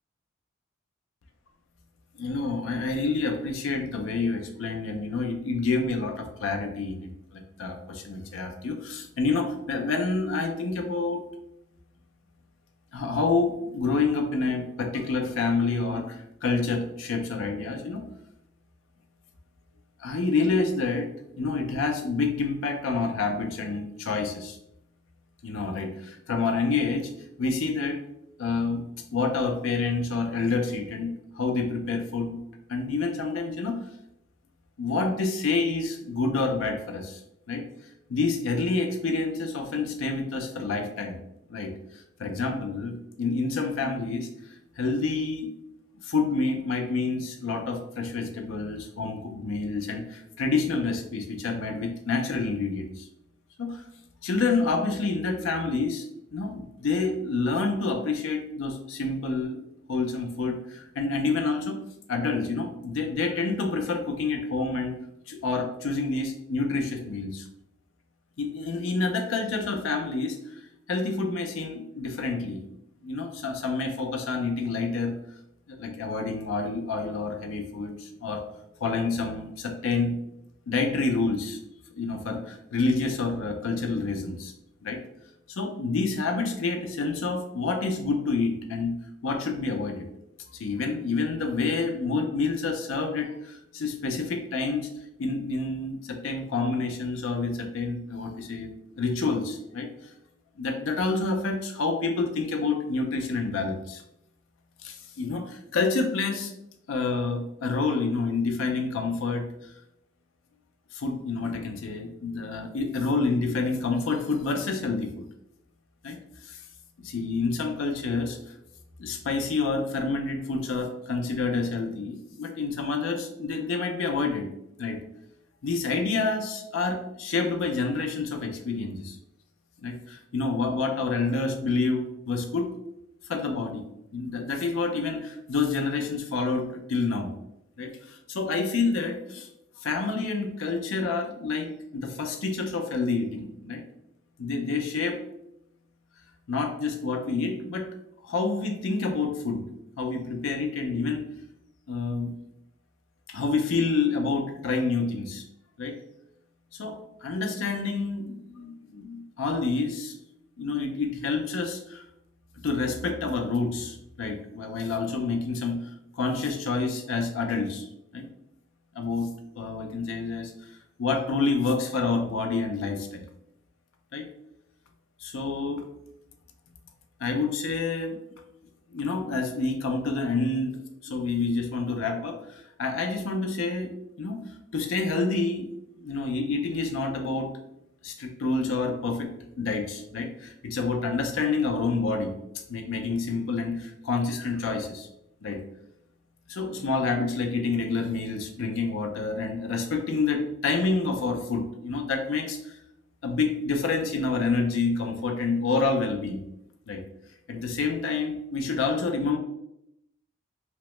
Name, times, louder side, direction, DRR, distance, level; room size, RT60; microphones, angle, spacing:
voice 1, 2.2-11.2 12.9-18.0 20.0-21.1 21.4-24.6 25.4-27.1 27.4-28.0 28.4-28.9 29.1-32.4 32.7-33.8 34.8-37.2 37.5-37.6 38.1-41.2 41.5-45.5 46.0-53.1 53.6-53.9 54.2-56.0 56.3-59.6 59.9-61.8 62.1-65.0 65.3-67.5 68.4-70.6 70.9-72.7 73.0-75.1 75.7-78.4 78.8-80.2 80.7-81.6 82.0-84.5 84.8-85.0 85.5-88.9 89.2-90.1 90.5-94.9 95.2-100.1 100.6-104.0 104.8-106.5 106.9-109.5 110.9-115.3 116.0-116.6 117.0-118.5 119.0-124.5 124.8-125.0 125.6-129.2 129.8-132.7 133.3-133.9 134.1-137.3 137.8-139.5 139.8-143.8 144.4-145.2 146.5-147.9 148.2-151.3 151.9-152.3 153.3-155.4 155.8-155.9 156.7-160.2 160.6-162.0 162.6-167.9 168.1-168.3 168.9-169.3 169.6-170.5 171.0-173.2 174.1-174.3 175.2-175.9 177.2-178.2 178.9-183.9 184.2-184.4 184.7-185.7 186.0-187.5 188.0-192.3 192.7-195.1 195.4-195.6 196.5-202.8 203.2-206.4 206.9-207.0 207.5-209.4, left 4 dB, 80° left, 5 dB, 0.4 m, -28 dB
2.9 x 2.1 x 3.0 m, 0.82 s
head